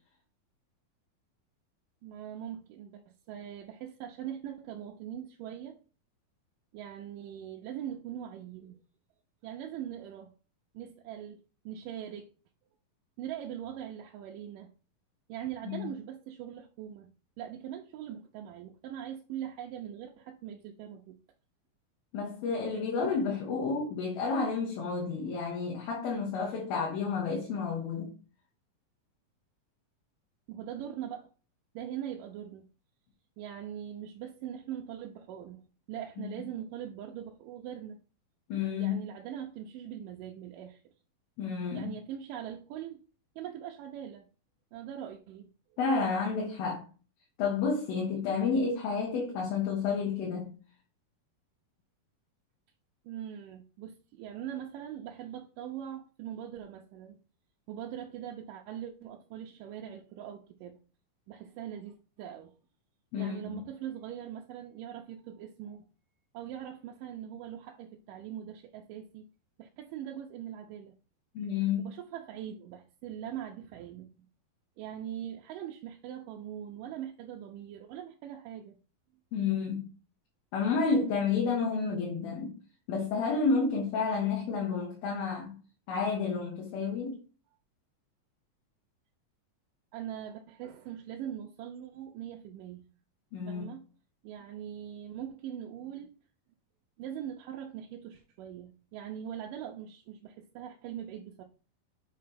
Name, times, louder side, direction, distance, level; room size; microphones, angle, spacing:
voice 1, 2.0-3.0 3.3-5.8 6.7-8.8 9.4-10.3 10.7-12.3 13.2-14.7 15.3-17.1 17.4-21.2 30.5-31.3 31.7-32.7 33.4-38.0 38.8-40.8 41.7-43.0 43.4-44.3 44.7-45.5 53.1-57.2 57.7-60.8 61.3-62.5 63.2-65.9 66.3-69.2 69.6-71.0 71.8-74.1 74.8-78.8 89.9-92.9 93.5-93.8 94.2-96.1 97.0-101.4, right 10 dB, 75° right, 2.2 m, -41 dB
voice 2, 22.1-28.1 36.2-36.3 38.5-39.0 41.4-41.9 45.8-46.9 47.4-50.5 63.1-63.6 71.3-71.9 79.3-79.8 80.5-82.6 82.9-85.6 85.9-87.2 93.3-93.7, left 5 dB, 85° left, 3.3 m, -30 dB
7.5 x 3.2 x 5.7 m
omnidirectional pair, 4.2 m